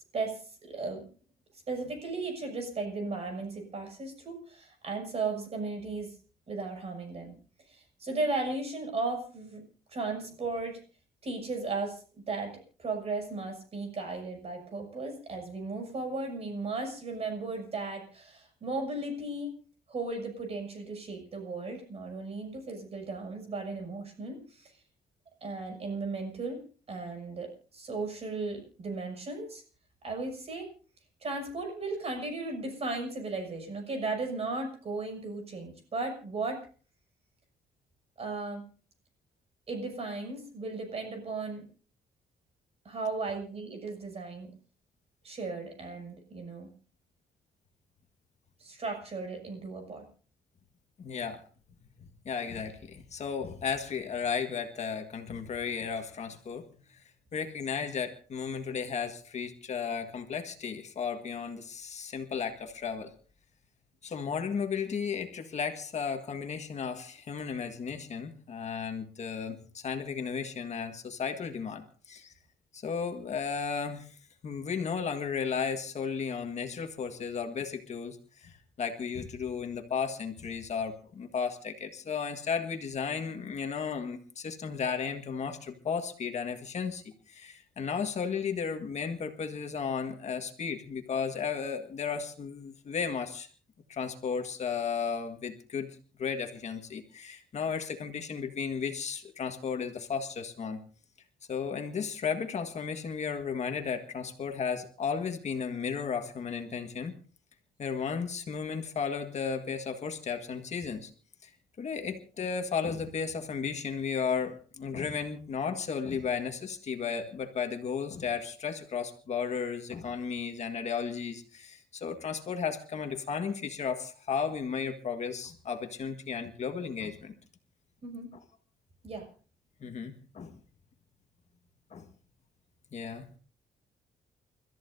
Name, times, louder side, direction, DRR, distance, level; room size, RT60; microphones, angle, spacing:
voice 1, 0.1-1.0 1.7-6.1 6.5-7.3 7.7-9.6 9.9-10.8 11.2-12.5 12.8-19.5 19.9-24.7 25.4-26.6 26.9-29.6 30.0-30.7 31.2-36.6 38.2-38.6 39.7-41.6 42.8-44.5 45.2-46.7 48.6-50.0 128.0-128.3 129.0-129.2, right 3 dB, 40° right, 4 dB, 6.8 m, -36 dB
voice 2, 51.0-51.4 52.2-56.7 57.3-63.1 64.0-72.3 72.7-74.2 74.4-93.5 93.9-95.9 96.2-100.8 101.5-107.2 107.8-111.1 111.4-111.5 111.8-127.4 129.8-130.5 131.9-132.1 132.9-133.4, left 6 dB, 45° left, 5 dB, 1.7 m, -34 dB
30.0 x 14.0 x 2.7 m, 0.39 s
cardioid pair, 140°, 16 cm